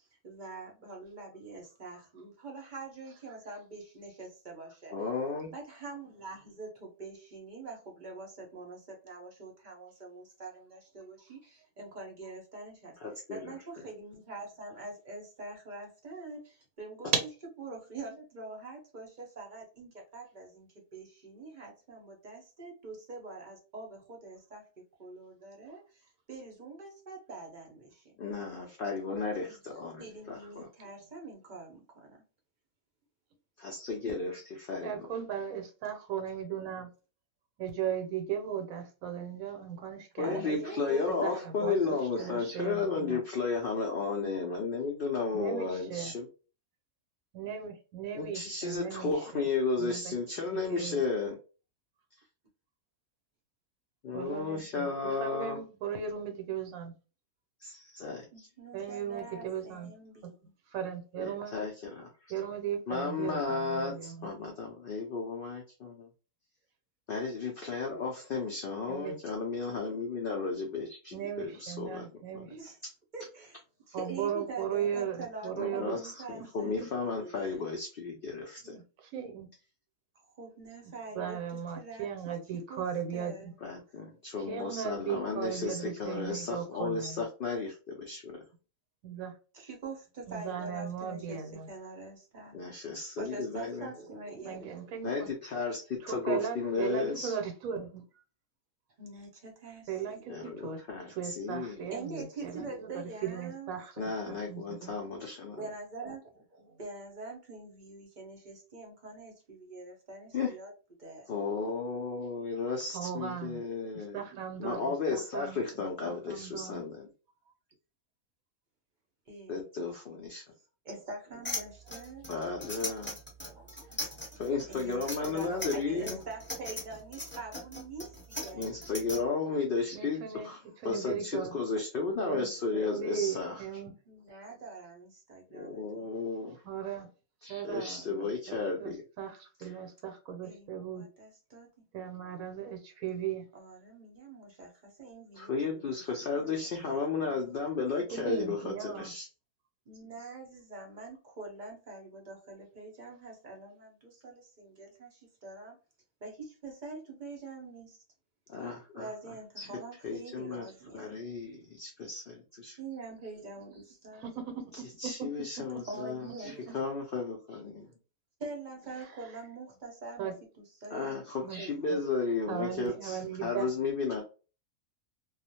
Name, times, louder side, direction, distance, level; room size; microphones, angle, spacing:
voice 1, 0.2-5.0 5.5-13.0 13.3-17.1 17.6-24.6 25.0-26.0 26.3-28.2 29.1-29.6 30.0-32.2 40.2-42.6 58.3-60.5 72.5-73.6 73.9-77.6 80.4-82.9 83.1-83.5 89.5-92.6 93.2-95.0 99.0-100.2 101.9-103.7 105.6-110.7 111.0-111.3 114.3-114.4 119.3-119.6 120.8-122.3 123.4-123.7 124.0-124.2 124.6-129.1 134.1-136.1 140.4-141.8 143.5-146.0 146.3-146.5 146.9-147.6 149.9-155.8 156.2-158.0 158.9-161.6 162.8-164.3 165.8-166.7 168.4-171.2 171.5-171.7, right 3 dB, 45° right, 0.7 m, -45 dB
voice 2, 4.9-5.5 13.0-13.5 28.2-30.7 33.6-35.1 40.2-46.3 48.1-51.4 54.0-55.6 57.6-58.5 61.2-62.3 62.9-66.1 67.1-72.4 75.6-78.7 83.6-88.4 92.5-93.9 95.0-97.3 100.3-101.9 104.0-105.6 110.3-110.5 111.3-114.2 114.6-117.1 119.5-120.4 122.3-123.2 124.4-126.2 128.5-130.6 130.8-133.6 135.5-136.6 137.4-139.0 145.4-149.3 158.5-159.1 159.6-159.7 160.0-160.7 160.9-162.8 165.0-167.9 170.9-174.2, left 4 dB, 70° left, 0.5 m, -34 dB
voice 3, 34.8-36.9 37.6-43.2 45.3-46.1 47.3-49.5 49.8-50.1 50.7-51.0 54.1-56.9 58.7-59.9 60.7-61.6 62.3-64.3 68.9-69.1 71.1-72.5 73.9-75.9 78.6-79.5 81.1-83.5 84.5-87.3 89.0-89.3 90.3-91.7 94.4-95.3 96.1-98.0 99.9-100.8 101.1-104.9 112.9-113.6 114.1-116.8 129.9-130.5 130.8-131.5 132.2-133.9 136.6-137.1 137.5-141.0 141.9-143.4 148.1-149.1 164.2-164.7 170.2-170.3 171.4-171.6 171.9-172.0 172.5-173.7, right 8 dB, 75° right, 1.1 m, -37 dB
sound 1, 121.4-129.2, left 1 dB, 10° left, 0.8 m, -39 dB
2.4 x 2.0 x 2.7 m
omnidirectional pair, 1.5 m